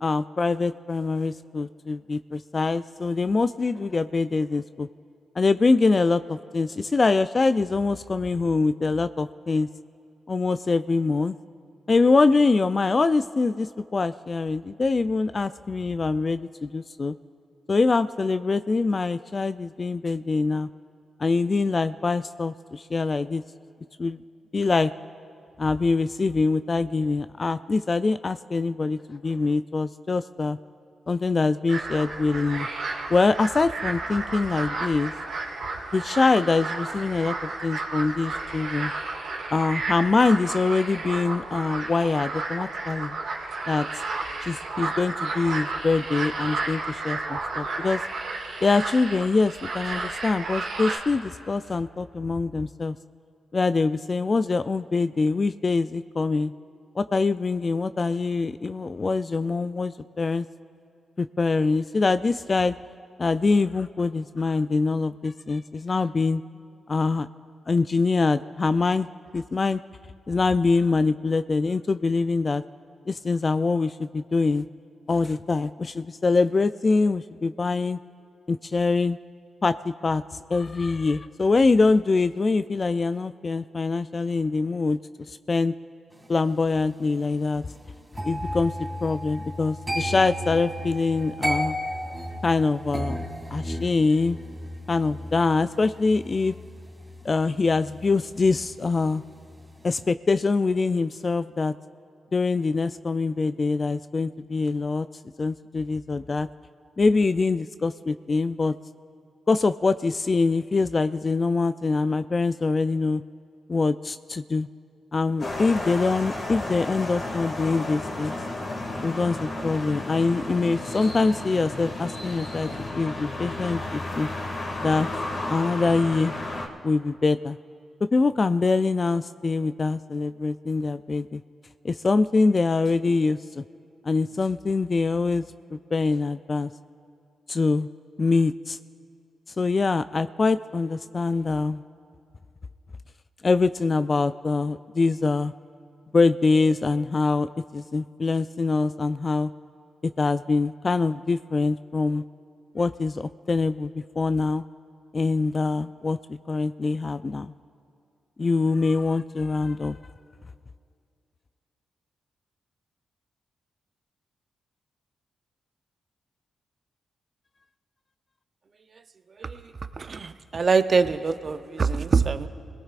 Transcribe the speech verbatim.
uh, private primary school to be precise. So they mostly do their birthdays in school and they bring in a lot of things. You see that your child is almost coming home with a lot of things almost every month. And you'll be wondering in your mind, all these things these people are sharing, did they even ask me if I'm ready to do so? So if I'm celebrating, if my child is doing birthday now and he didn't like buy stuff to share like this, it will be like I've been receiving without giving. At least I didn't ask anybody to give me. It was just uh, something that's being shared willingly. Well, aside from thinking like this, the child that is receiving a lot of things from these children, uh, her mind is already being uh, wired automatically that she's, he's going to do his birthday and he's going to share some stuff. Because they are children, yes, we can understand, but they still discuss and talk among themselves where they'll be saying, what's your own birthday? Which day is it coming? What are you bringing? What are you, what is your mom? What is your parents preparing? You see that this child uh, didn't even put his mind in all of these things. It's now being uh, engineered. Her mind, his mind is now being manipulated into believing that these things are what we should be doing all the time. We should be celebrating, we should be buying and sharing party packs every year. So when you don't do it, when you feel like you're not fin- financially in the mood to spend flamboyantly like that, it becomes a problem because the child started feeling uh, kind of uh, ashamed, kind of down, especially if uh, he has built this uh, expectation within himself that during the next coming birthday that it's going to be a lot, he's going to do this or that. Maybe you didn't discuss with him, but because of what he's seeing, he feels like it's a normal thing, and my parents already know what to do. Um, if they don't, if they end up not doing these things, it becomes a problem. And you, you may sometimes see yourself asking yourself to please be patient with you, that another year will be better. So people can barely now stay without celebrating their birthday. It's something they are already used to, and it's something they always prepare in advance to meet. So yeah, I quite understand uh, everything about uh, these uh, birthdays and how it is influencing us and how it has been kind of different from what is obtainable before now and uh, what we currently have now. You may want to round up. Highlighted a lot of reasons. Um,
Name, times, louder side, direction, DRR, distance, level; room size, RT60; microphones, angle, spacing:
voice 1, 0.0-4.9 5.4-9.7 10.3-11.3 11.9-17.2 17.7-20.7 21.2-23.4 24.0-24.2 24.5-24.9 25.6-30.6 31.1-32.7 33.1-35.1 35.9-38.9 39.5-43.2 43.7-43.9 44.4-48.0 48.6-53.0 53.5-56.5 57.0-60.5 61.2-62.8 63.2-66.4 66.9-67.3 67.7-69.1 69.3-69.8 70.3-72.6 73.1-74.7 75.1-78.0 78.5-79.2 79.6-80.2 80.5-85.0 85.3-85.7 86.3-87.6 88.3-88.7 89.0-91.8 92.4-93.2 93.5-94.4 94.9-96.5 97.2-99.2 99.8-101.7 102.3-105.1 105.4-106.5 107.0-108.7 109.5-113.2 113.7-114.7 115.1-118.4 119.0-124.3 124.8-125.1 125.5-126.3 126.8-127.6 128.0-131.4 131.8-133.6 134.0-135.4 135.7-136.7 137.5-137.9 138.2-138.8 139.6-141.8 143.4-145.5 146.1-149.5 150.0-152.2 152.7-154.6 155.1-156.2 156.5-157.5 158.4-160.0, left 3 dB, 45° left, 12 dB, 0.3 m, -24 dB
sound 1, 31.7-51.0, right 3 dB, 85° right, 2.0 m, -32 dB
sound 2, 88.1-99.1 99.4-99.8, equal, 15° right, 2.2 m, -34 dB
sound 3, 115.4-126.7, left 2 dB, 60° left, 2.1 m, -33 dB
voice 2, 170.0-172.5, right 5 dB, 55° right, 10 dB, 0.6 m, -24 dB
24.5 x 18.0 x 2.5 m, 2.4 s
supercardioid pair, 50°, 0 cm